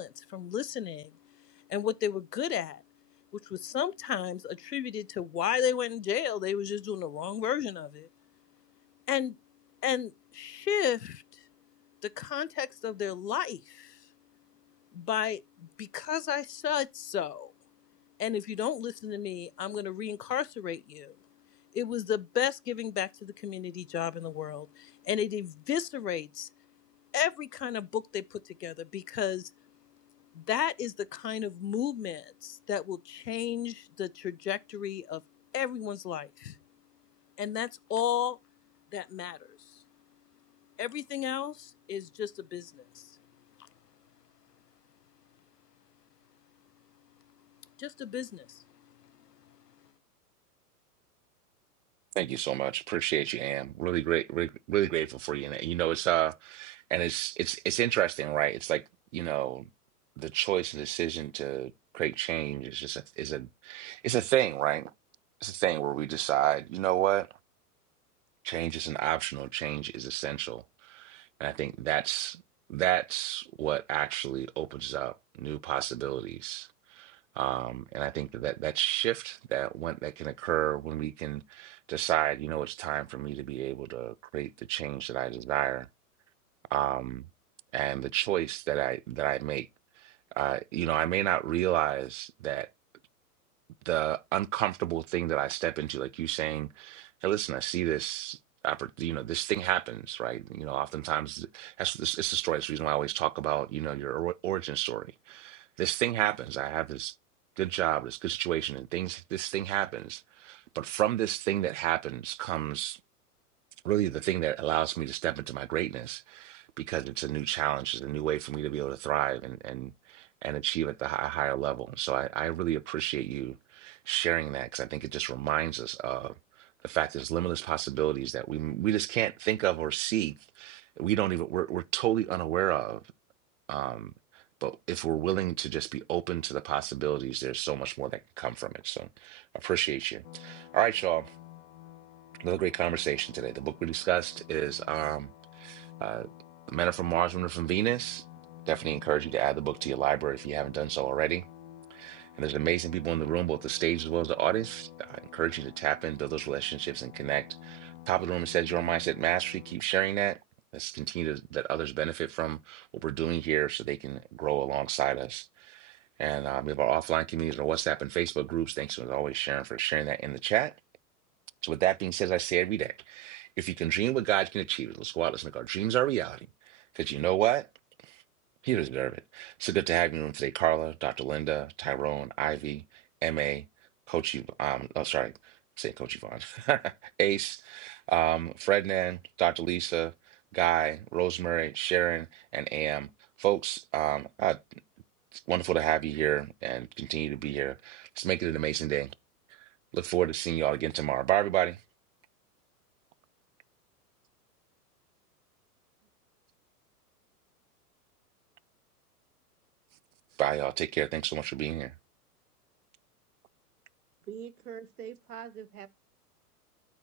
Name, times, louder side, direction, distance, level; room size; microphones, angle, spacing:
voice 1, 0.0-2.8 3.4-8.1 9.1-9.3 9.8-11.5 12.0-14.1 14.9-17.5 18.2-21.2 21.7-26.5 27.1-29.5 30.3-35.2 35.5-36.6 37.4-38.4 38.9-39.8 40.8-43.2 47.8-48.6, left 9 dB, 85° left, 0.6 m, -33 dB
voice 2, 52.2-58.8 59.1-59.7 60.2-64.9 65.4-67.3 68.4-72.4 72.7-85.9 86.7-87.3 87.7-89.7 90.0-92.7 93.9-98.4 98.6-107.1 107.6-113.0 113.8-126.3 126.6-133.0 133.7-141.3 142.4-145.3 145.6-146.3 146.7-148.2 148.7-151.4 151.9-160.4 160.7-170.7 171.6-177.7 178.0-178.2 178.6-182.8 183.2-183.6 184.1-193.1 193.4-194.6 195.3-199.1 199.9-201.8 210.4-211.9, right 14 dB, 55° right, 0.5 m, -30 dB
sound 1, 140.2-159.8, left 14 dB, 45° left, 0.5 m, -50 dB
voice 3, 214.3-215.9, right 9 dB, 70° right, 0.9 m, -43 dB
12.5 x 4.4 x 2.8 m
figure-of-eight pair, 110°, 47 cm